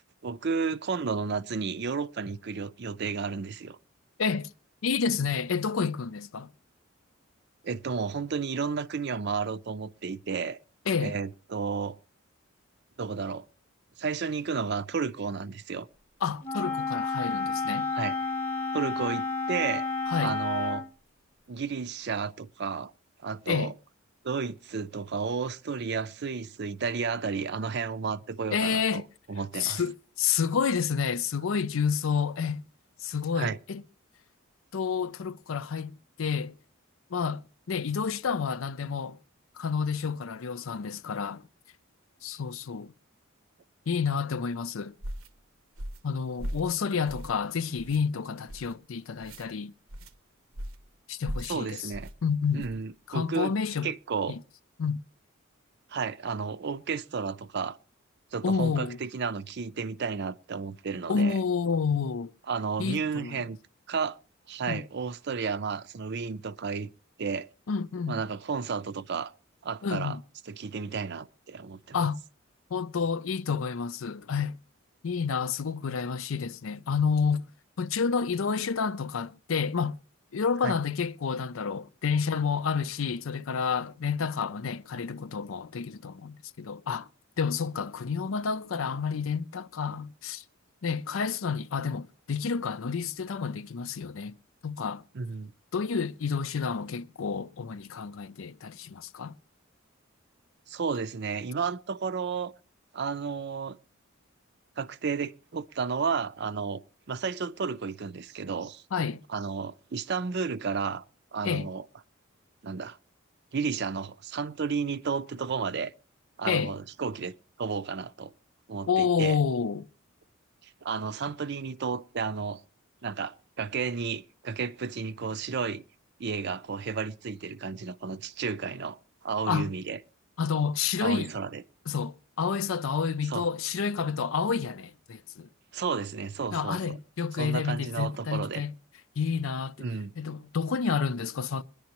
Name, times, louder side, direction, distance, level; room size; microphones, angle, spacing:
voice 1, 0.2-3.8 7.6-10.6 11.0-12.0 13.0-13.4 14.0-15.9 17.9-18.2 18.7-19.8 20.2-20.8 21.5-22.9 23.2-23.7 24.2-29.0 29.3-29.8 33.4-33.6 51.5-52.1 52.5-53.5 53.8-54.4 55.9-57.8 58.3-61.4 62.5-63.6 63.9-64.2 64.5-66.9 67.2-67.5 68.1-69.3 69.6-70.2 70.5-72.1 80.6-80.8 95.1-95.5 100.7-102.5 102.9-103.8 104.8-106.8 107.1-108.8 109.3-111.0 111.3-111.8 112.6-113.0 113.5-115.9 116.4-117.3 117.6-118.3 118.7-119.4 120.8-122.6 123.0-125.8 126.2-130.0 131.0-131.6 133.3-133.4 135.7-137.0 137.4-138.6 139.8-140.1, right 5 dB, 55° right, 0.5 m, -32 dB
voice 2, 4.2-4.5 4.8-6.5 10.9-11.2 16.2-17.9 20.1-20.4 23.5-23.7 28.5-29.1 29.6-32.6 33.0-33.8 34.7-35.9 36.2-36.5 37.1-37.4 37.7-39.2 39.6-41.4 42.2-42.9 43.9-44.9 46.0-49.7 51.1-51.9 52.2-52.7 53.1-53.9 54.3-54.4 54.8-55.0 58.4-59.0 61.1-62.3 62.8-63.5 64.7-64.8 67.7-68.2 69.8-70.2 71.9-72.2 72.7-74.5 75.0-77.5 77.8-80.0 80.3-87.1 87.4-90.4 90.8-94.4 94.6-95.0 95.7-99.4 108.9-109.2 111.4-111.7 116.4-116.8 118.9-119.9 129.5-129.7 130.4-131.3 131.9-135.5 136.5-138.7 139.2-139.9 140.2-141.6, left 6 dB, 75° left, 0.5 m, -29 dB
Wind instrument woodwind instrument, 16.4-20.9, left 4 dB, 5° left, 0.9 m, -31 dB
Walking on a tatami, 45.0-45.3 45.8-46.1 46.4-46.7 47.1-47.4 47.8-48.0 48.5-48.7 49.2-49.5 49.9-50.1 50.5-50.9 51.2-51.5 51.9-52.1 52.6-52.8, equal, 80° right, 0.8 m, -38 dB
22.0 x 10.5 x 3.0 m
head